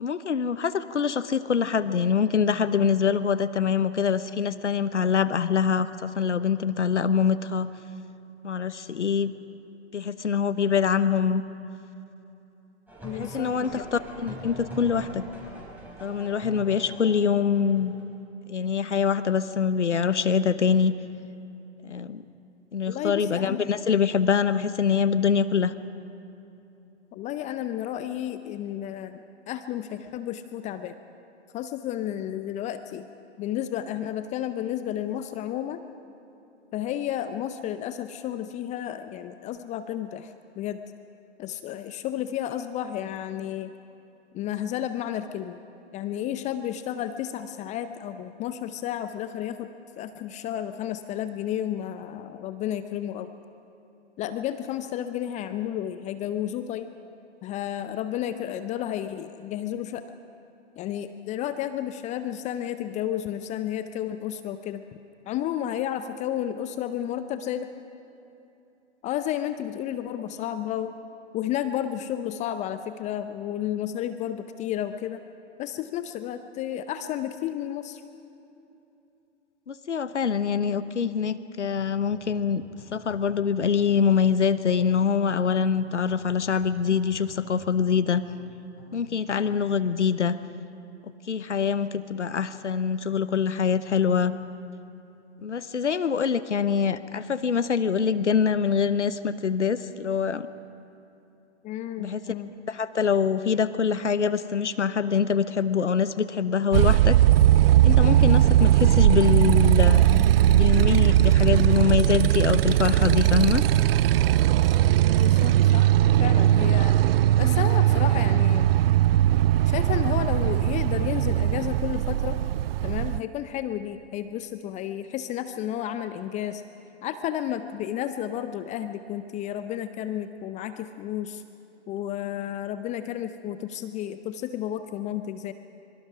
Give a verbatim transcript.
ممكن هو حسب كل شخصية كل حد، يعني ممكن ده حد بالنسبة له هو ده تمام وكده، بس في ناس تانية متعلقة بأهلها، خاصةً لو بنت متعلقة بمامتها، ما أعرفش إيه، بيحس إن هو بيبعد عنهم، باحس إن هو بالضبط أنت كده. اخترت إنك أنت تكون لوحدك، رغم إن الواحد ما بيعيشش كل يوم، يعني هي حياة واحدة بس ما بيعرفش يعيدها تاني، آمم، إنه والله يختار يبقى بُصّي جنب أنا الناس اللي بيحبها، أنا باحس إن هي بالدنيا كلها. والله أنا من رأيي إن أهله مش هيحبّوا يشوفوه تعبان، خاصةً إن دلوقتي بالنسبة أنا باتكلّم بالنسبة لمصر عمومًا، فهي مصر للأسف الشغل فيها يعني أصبح غير متاح بجد. الس الشغل فيها أصبح يعني مهزلة بمعنى الكلمة. يعني إيه شاب يشتغل تسع ساعات أو اتناشر ساعة وفي الآخر ياخد في آخر الشهر خمس آلاف جنيه وما ربنا يكرمه أوي. لأ بجد خمس آلاف جنيه هيعملوا له إيه؟ هيجوّزوه طيب؟ ه ربنا يكر دول هيجهّزوا له شقة. يعني دلوقتي أغلب الشباب نفسها إن هي تتجوّز ونفسها إن هي تكوّن أسرة وكده، عمره ما هيعرف يكوّن أسرة بمرتب زي ده. آه زي ما أنتِ بتقولي الغُربة صعبة و وهناك برضه الشغل صعب على فكرة والمصاريف برضه كتيرة وكده، بس في نفس الوقت أحسن بكتير من مصر. بُصّي، هو فعلًا يعني أوكي هناك آه، ممكن السفر برضه بيبقى ليه مميزات، زي إن هو أولًا يتعرّف على شعب جديد، يشوف ثقافة جديدة، ممكن يتعلّم لغة جديدة، أوكي حياة ممكن تبقى أحسن، شغل كل حياة حلوة، بس زي ما باقول لِك يعني عارفة في مثل يقول لِك جنة من غير ناس ما تدّاس، اللي هو إمم، باحس إنِّك إمم. أنت حتى لو في ايدك كل حاجة بس مش مع حد أنت بتحبه أو ناس بتحبها ولوحدك، أنت ممكن نَفْسك ما تحسّش بال بالمه بالحاجات بالمميزات دي أو بالفرحة دي، فاهمة؟ بالضبط صح، فعلًا هي بس أنا بصراحة يعني شايفة إن هو لو يقدر ينزل أجازة كل فترة تمام، هيكون حلو ليه، هيتبسط وهيحس نفسه إن هو عمل إنجاز. عارفة لمّا بتبقي نازلة برضه لأهلِك وأنتِ ربنا كرمِك ومعاكِ فلوس وربنا كرمِك وتبسطي تبسطي باباكِ ومامتِك زي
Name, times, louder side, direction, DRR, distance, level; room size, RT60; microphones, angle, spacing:
voice 1, 0.0-7.7 8.4-9.3 9.9-11.4 13.2-15.2 16.0-17.9 18.5-20.9 21.8-22.2 22.7-25.7 79.7-82.6 82.9-88.2 88.9-90.4 91.3-94.3 95.4-100.5 102.0-102.2 102.7-107.2 107.8-113.6, left 6 dB, 85° left, 14 dB, 0.9 m, -24 dB
sound 1, 12.9-18.0, right 1 dB, 5° right, 5.9 m, -43 dB
voice 2, 13.0-13.9 22.9-23.6 27.1-30.9 31.5-33.1 33.4-35.8 36.7-40.8 41.4-43.7 44.3-45.6 45.9-49.7 50.0-53.3 54.2-56.9 57.4-60.0 60.8-64.8 65.3-67.7 69.0-70.9 71.3-75.2 75.6-78.0 101.6-102.5 115.1-115.9 116.2-117.0 117.4-118.7 119.7-122.4 122.8-126.6 127.0-131.4 131.9-135.5, left 11 dB, 20° left, 10 dB, 0.6 m, -32 dB
sound 2, 81.8-89.6, left 5 dB, 65° left, 3.1 m, -51 dB
Motorcycle, 106.7-123.2, right 13 dB, 55° right, 0.5 m, -19 dB
25.0 x 23.5 x 5.0 m, 2.8 s
figure-of-eight pair, 110°, 35 cm